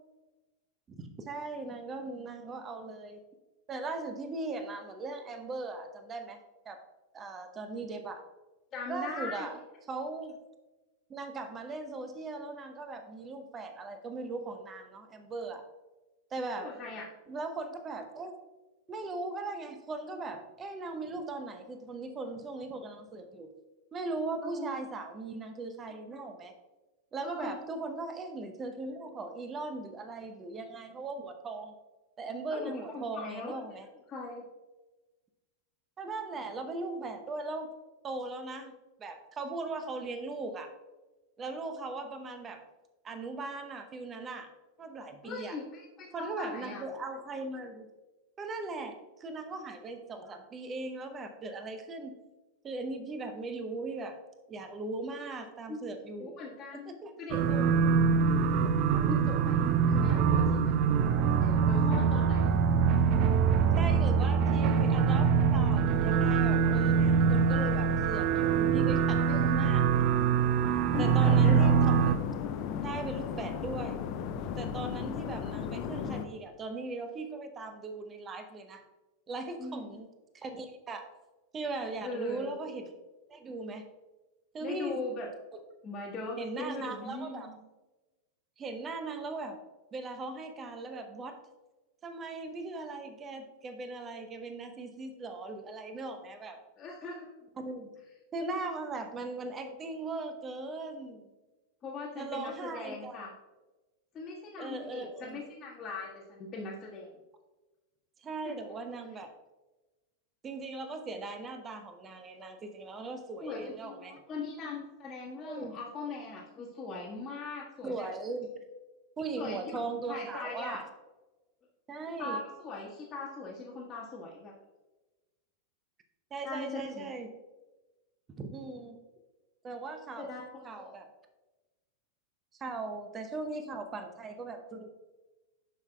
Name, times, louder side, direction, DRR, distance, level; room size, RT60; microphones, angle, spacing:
voice 1, 0.9-3.2 3.7-6.4 6.6-6.8 7.1-8.2 8.9-9.6 9.9-10.4 11.1-15.6 16.3-16.7 17.3-18.4 18.9-23.5 23.9-26.5 27.1-31.7 32.2-33.9 36.0-37.7 38.0-40.7 41.4-42.6 43.0-44.5 44.8-45.6 46.1-47.9 48.4-52.2 52.6-54.1 54.5-56.4 56.8-57.1 58.5-58.7 63.8-69.8 71.0-72.1 72.8-74.0 74.6-78.8 79.3-80.1 80.3-81.1 81.5-82.9 83.3-83.9 84.5-85.0 86.4-87.5 88.6-89.6 89.9-91.4 92.0-96.6 97.6-97.9 98.3-101.3 102.2-103.2 104.6-105.4 108.2-109.3 110.4-114.2 115.4-115.8 117.8-118.5 119.2-120.9 121.9-122.4 126.3-127.3 128.4-129.0 129.6-130.3 130.6-131.1 132.5-134.9, right 3 dB, 25° right, 7 dB, 0.8 m, -39 dB
voice 2, 8.7-9.5 16.6-17.0 24.4-24.8 27.2-27.6 32.5-33.5 34.1-34.5 45.2-46.8 55.7-55.8 56.2-58.3 58.9-62.5 69.1-69.7 70.9-71.8 79.6-80.0 82.0-82.5 84.6-85.3 85.8-87.6 96.8-97.3 101.8-103.3 104.1-107.1 108.4-108.5 113.4-118.1 119.4-119.8 120.1-120.8 122.2-124.5 126.4-127.1 130.2-131.0, left 3 dB, 25° left, -7 dB, 1.4 m, -40 dB
sound 1, 57.3-72.1, right 6 dB, 40° right, 0.4 m, -24 dB
sound 2, 70.9-76.2, left 8 dB, 40° left, 0.5 m, -36 dB
10.5 x 5.7 x 2.3 m, 1.1 s
figure-of-eight pair, 90°, 0 cm